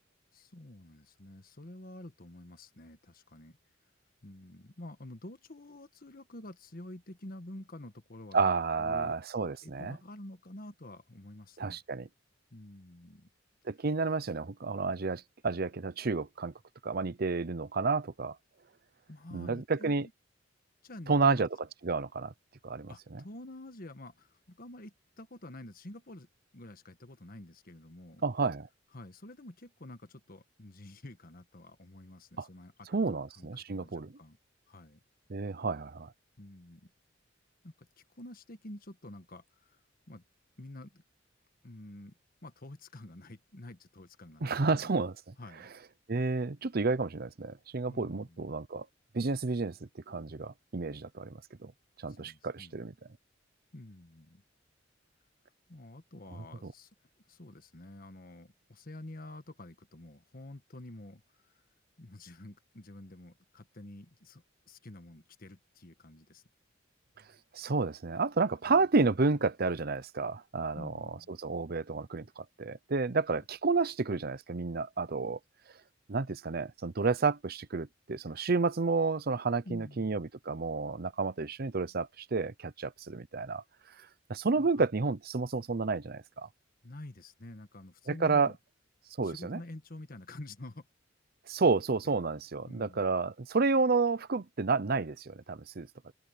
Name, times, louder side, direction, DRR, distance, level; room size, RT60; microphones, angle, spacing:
voice 1, 0.3-3.6 4.2-8.5 8.8-9.2 9.6-11.8 12.5-13.3 19.1-20.1 20.8-21.5 22.9-26.3 26.5-28.2 28.9-34.4 34.7-35.0 36.4-36.9 37.6-40.2 40.6-41.0 41.6-44.9 45.4-45.7 47.9-48.4 52.1-52.9 53.7-54.4 55.7-56.9 57.3-61.6 62.0-66.4 68.7-68.8 70.7-71.3 79.6-80.2 84.5-84.8 86.8-88.6 89.2-90.9 92.0-92.1 92.6-93.0, left 1 dB, 50° left, 1.4 m, -49 dB
voice 2, 8.3-10.0 11.6-12.1 13.7-16.5 16.8-18.4 19.3-20.1 21.1-21.5 21.8-22.3 22.6-23.2 28.2-28.7 32.4-32.5 32.9-34.1 35.3-36.1 44.4-45.1 46.1-48.9 49.1-49.8 50.1-51.7 52.0-52.9 56.6-56.7 67.5-70.9 71.3-75.4 76.1-83.6 84.3-86.5 88.1-88.5 89.2-89.6 91.5-96.1, right 4 dB, 55° right, 0.7 m, -30 dB
open air
head